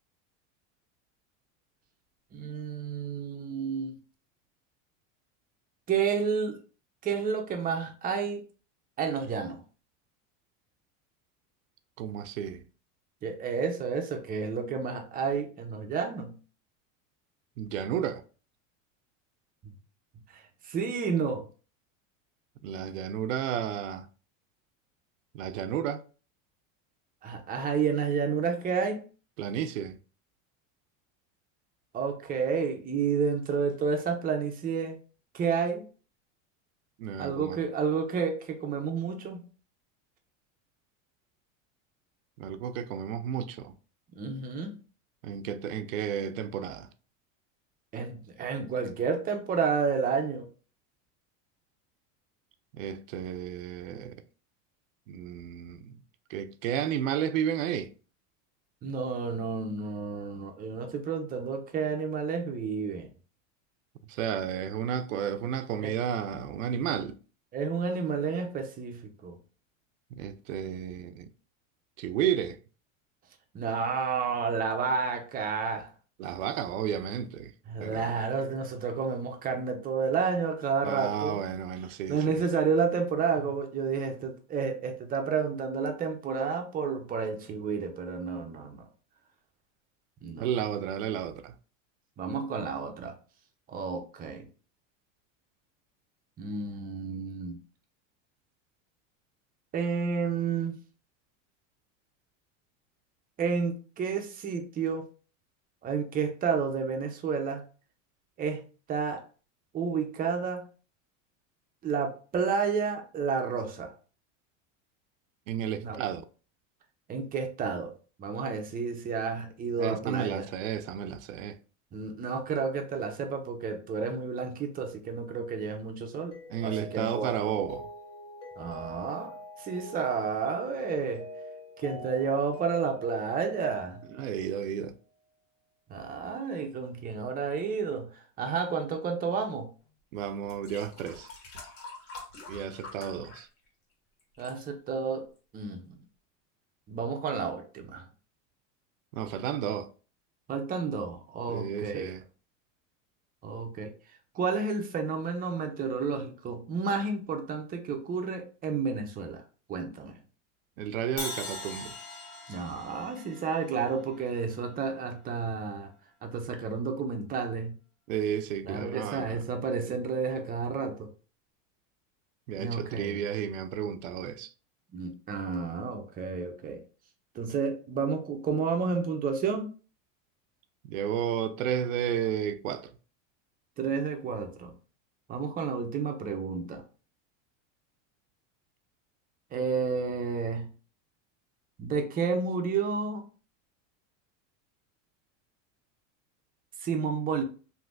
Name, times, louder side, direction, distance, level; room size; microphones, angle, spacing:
voice 1, 2.3-4.0 5.9-6.6 7.0-8.4 9.0-9.6 13.2-16.4 19.6-19.7 20.3-21.4 27.2-29.0 31.9-35.0 35.3-35.9 37.2-39.5 44.2-44.7 47.9-50.5 58.8-63.1 65.8-65.9 67.5-69.4 73.5-75.9 77.7-81.4 82.1-88.9 90.2-90.5 92.2-93.1 93.7-94.5 96.4-97.6 99.7-100.7 103.4-105.0 105.8-107.6 108.4-108.6 108.9-109.2 109.7-110.6 111.8-113.9 115.8-116.0 117.1-117.9 118.2-120.4 121.9-126.3 126.6-127.3 128.6-129.3 129.6-131.3 131.8-134.0 135.9-138.1 138.4-139.7 144.4-145.3 145.5-146.0 146.9-148.0 150.5-152.1 153.4-153.9 154.3-159.4 159.7-160.1 162.5-165.9 166.2-167.8 168.6-171.1 172.6-173.2 174.9-176.8 177.3-179.7 183.8-184.7 185.3-186.8 189.5-190.7 191.8-193.2 196.8-197.4, right 5 dB, 25° right, 0.5 m, -31 dB
voice 2, 12.0-12.7 17.6-18.2 22.6-24.1 25.3-26.0 29.4-30.0 37.0-37.6 42.4-43.7 45.2-46.9 52.7-54.2 55.1-56.0 56.3-57.9 64.1-67.2 70.1-71.3 72.0-72.6 76.2-77.5 77.8-78.0 80.8-82.4 83.4-83.5 90.4-91.6 115.5-116.2 119.8-121.6 126.5-127.9 134.1-135.0 140.1-141.3 142.5-143.5 149.1-149.9 151.5-152.3 160.8-162.0 168.1-169.4 169.7-170.0 172.5-174.5 180.8-182.9, right 9 dB, 85° right, 0.5 m, -32 dB
Mallet percussion, 126.3-134.5, left 1 dB, 40° left, 0.8 m, -44 dB
sound 1, 139.8-139.9 140.4-143.9 144.2-144.7 145.4-145.5, left 3 dB, 80° left, 1.4 m, -46 dB
Crash cymbal, 161.2-165.2, left 3 dB, 60° left, 1.0 m, -42 dB
3.3 x 2.6 x 2.4 m
supercardioid pair, 120°, 38 cm